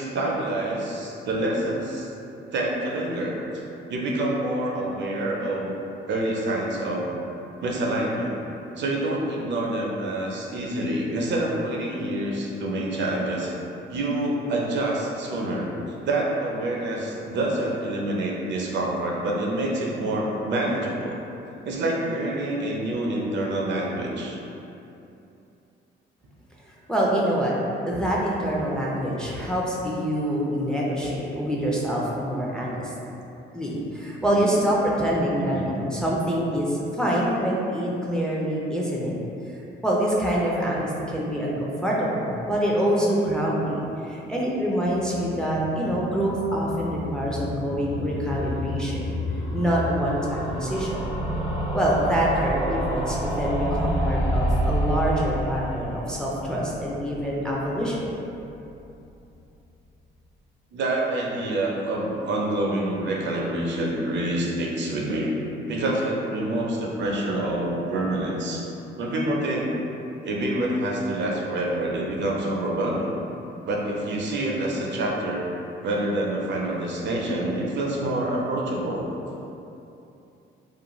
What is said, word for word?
stabilize, the lessons tend to linger. You become more aware of early signs of misalignment, so you don't ignore them as easily. Instead of waiting years to make challenges, you adjust sooner. That awareness doesn't eliminate discomfort, but it makes it more manageable. It's like learning a new internal language. Well, you know what? That internal language helps you negotiate with yourself more honestly. Well, you stop pretending that something is fine when it clearly isn't. Well, this kind of honesty can be uncomfortable, but it also grounding. And it reminds you that, you know, growth often requires ongoing recalibration, not one-time decision. Well, that current efforts will then become part of a larger pattern of self-trust and even evolution. That idea of ongoing recalibration really sticks with me because it removes the pressure of permanence. When people think a favorite has to last forever, it becomes overwhelming. But if you see it as a chapter rather than a final destination, it feels more approachable.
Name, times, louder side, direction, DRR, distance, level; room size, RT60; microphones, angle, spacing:
voice 1, 0.0-2.1 2.5-3.3 3.9-5.7 6.1-7.2 7.6-8.4 8.8-13.5 13.9-15.7 16.0-21.2 21.6-24.4 34.3-34.6 35.4-35.7 60.7-65.3 65.7-68.7 69.0-69.7 70.2-73.1 73.6-75.5 75.8-79.1, right 1 dB, 65° right, -2 dB, 0.5 m, -27 dB
voice 2, 26.9-27.5 27.9-32.9 33.5-39.1 39.8-49.1 49.5-51.1 51.7-58.1, equal, 5° left, -5 dB, 0.4 m, -25 dB
sound 1, 44.7-57.8 58.1-58.2 58.4-58.5 58.7-58.8, equal, 80° left, 0.7 m, -29 dB
2.5 x 2.2 x 3.0 m, 2.8 s
cardioid pair, 90°, 20 cm